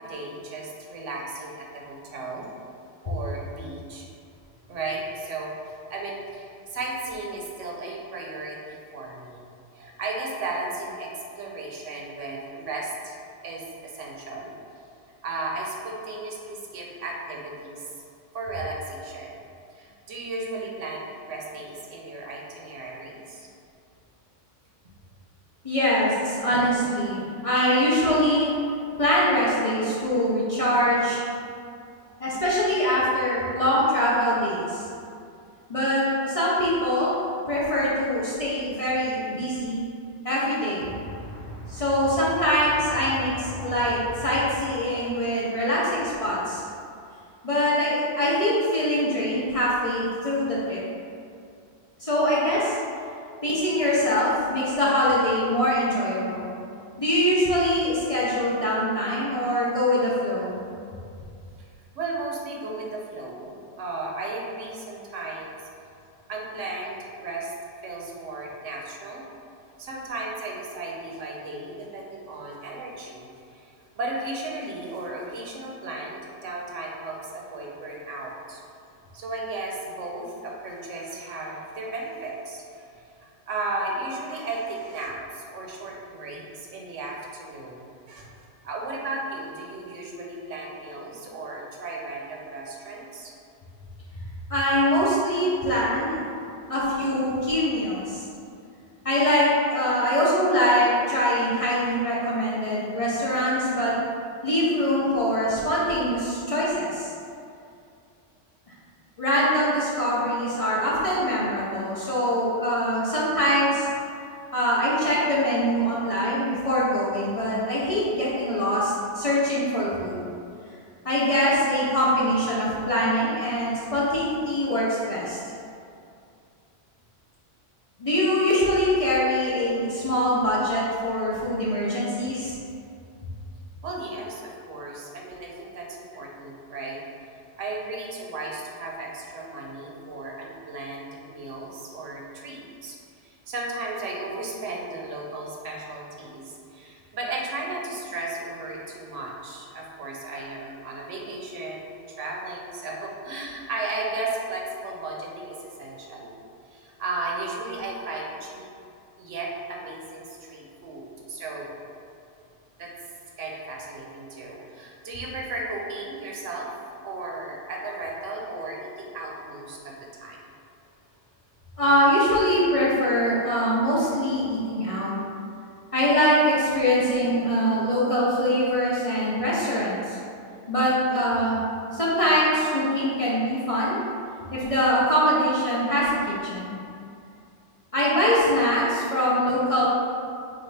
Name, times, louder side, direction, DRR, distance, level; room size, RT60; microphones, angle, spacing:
voice 1, 0.0-2.5 3.0-4.1 4.7-9.4 9.7-13.2 13.4-14.5 15.2-17.9 18.3-19.4 19.8-23.5 32.1-32.2 61.9-65.6 66.3-67.5 67.8-69.3 69.8-78.6 79.1-82.9 83.2-88.3 88.6-93.3 133.8-137.0 137.6-143.0 143.2-156.4 156.7-158.7 159.2-161.7 162.8-162.9 163.4-166.7 167.0-170.4, right 2 dB, 90° right, -1 dB, 1.1 m, -35 dB
voice 2, 25.6-28.5 29.0-31.2 32.2-34.9 35.7-37.1 37.5-39.8 40.2-40.9 41.7-46.6 47.4-50.8 52.0-52.8 53.4-56.5 57.0-60.6 94.5-96.2 96.7-98.3 99.0-103.9 104.4-107.1 109.2-113.8 114.5-120.2 121.0-125.4 128.0-132.5 171.8-175.1 175.9-180.2 180.7-181.7 181.9-184.0 184.5-186.7 187.9-189.9, equal, 40° left, -7 dB, 0.6 m, -23 dB
sound 1, 40.8-46.4, left 1 dB, 15° left, 1.4 m, -40 dB
5.8 x 2.5 x 3.2 m, 2.4 s
omnidirectional pair, 1.2 m